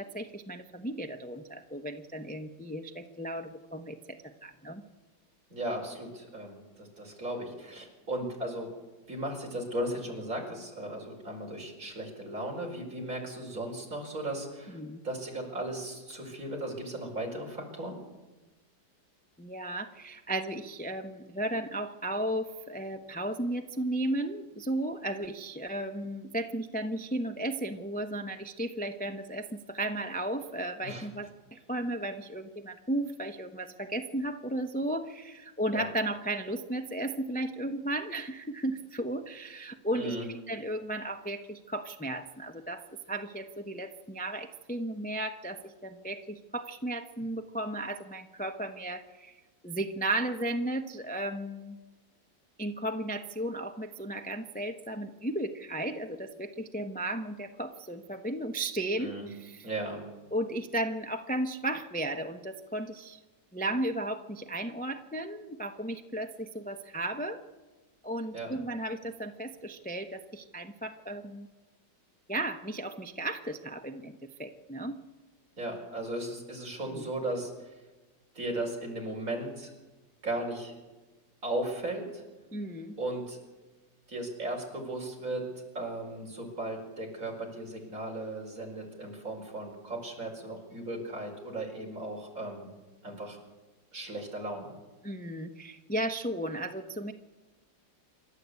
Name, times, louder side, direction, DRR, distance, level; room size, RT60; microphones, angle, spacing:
voice 1, 0.0-4.8 14.7-15.0 19.4-42.8 43.1-49.4 49.6-51.8 52.6-59.7 60.3-63.2 63.5-67.4 68.0-71.5 72.3-75.0 76.9-77.1 82.5-82.9 95.0-97.1, right 1 dB, 10° left, 6 dB, 0.6 m, -35 dB
voice 2, 5.5-8.7 9.1-14.8 15.0-18.0 30.8-31.1 35.7-35.9 39.9-40.3 59.0-59.3 59.6-60.0 68.3-68.5 75.6-77.8 78.4-79.7 80.2-80.8 81.4-82.2 83.0-83.4 84.1-85.4 85.8-92.7 93.0-93.4 93.9-94.8, right 1 dB, 45° right, 1 dB, 5.2 m, -36 dB
27.5 x 12.5 x 8.4 m, 1.2 s
omnidirectional pair, 1.9 m